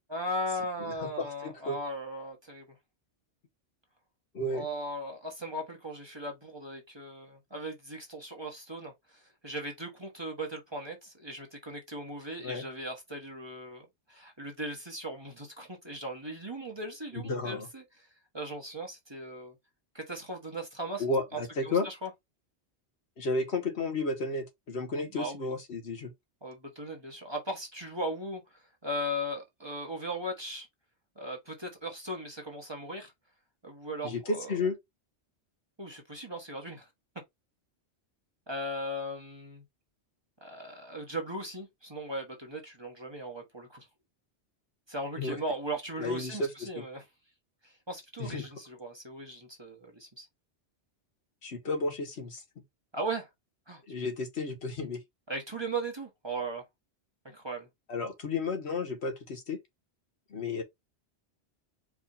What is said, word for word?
N'importe Ah! Oh quoi. là là, terrible. Ouais. Oh, ah ça me rappelle quand j'ai fait la bourde avec, heu, avec des extensions Hearthstone. J'avais deux comptes, heu, battle point net et je m'étais connecté au mauvais et Ouais. j'avais installé le le D L C sur mon autre compte et genre: «Mais il est où mon D L C? Il est où mon Non. D L C?» Ah je m'en souviens, c'était, heu, catastrophe de Nastramas, un truc Wouah, un ah, tu truc sais comme ça, quoi? je crois. J'avais complètement oublié battle point net. Je dois me connecter Bah aussi pour oui, voir s'il y a des jeux. heu, battle point net bien sûr. À part si tu joues à WoW, heu heu, Overwatch, heu, peut-être Hearthstone mais ça commence à mourir ou alors, J'ai peut-être ces heu jeux. oui c'est possible, hein, c'est gratuit. Hem, heu, Diablo aussi, sinon ouais battle point net tu le lances jamais en vrai pour le coup. C'est un jeu qui est Ouais. mort ou alors tu veux Bah, jouer aux Sims Ubisoft aussi, aussi. heu, non c'est plutôt Origins je crois, c'est Origins, heu, les Sims. Je suis pas branché Sims. Ah ouais? J'ai testé, j'ai pas aimé. Avec tous les mods et tout? Oh là là, incroyable. Alors tous les modes, non, j'ai pas tout testé, mais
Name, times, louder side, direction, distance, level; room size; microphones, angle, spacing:
voice 1, 0.1-2.7 4.5-17.8 18.3-19.5 19.9-21.0 21.3-22.1 25.1-25.5 26.4-28.4 28.8-30.7 31.1-33.1 33.6-34.6 35.8-36.9 38.5-39.6 40.4-43.9 44.9-47.0 47.6-50.3 52.9-53.3 53.7-53.8 55.3-56.6 57.2-57.7, right 1 dB, 25° right, 1.4 m, -38 dB
voice 2, 0.8-1.8 4.3-4.7 12.4-12.6 17.2-17.7 21.0-21.9 23.2-26.1 34.0-34.8 45.2-45.4 46.0-46.8 48.2-48.5 51.4-52.4 53.9-55.0 57.9-59.6 60.3-60.6, left 3 dB, 70° left, 1.4 m, -32 dB
4.8 x 2.6 x 4.1 m
omnidirectional pair, 1.2 m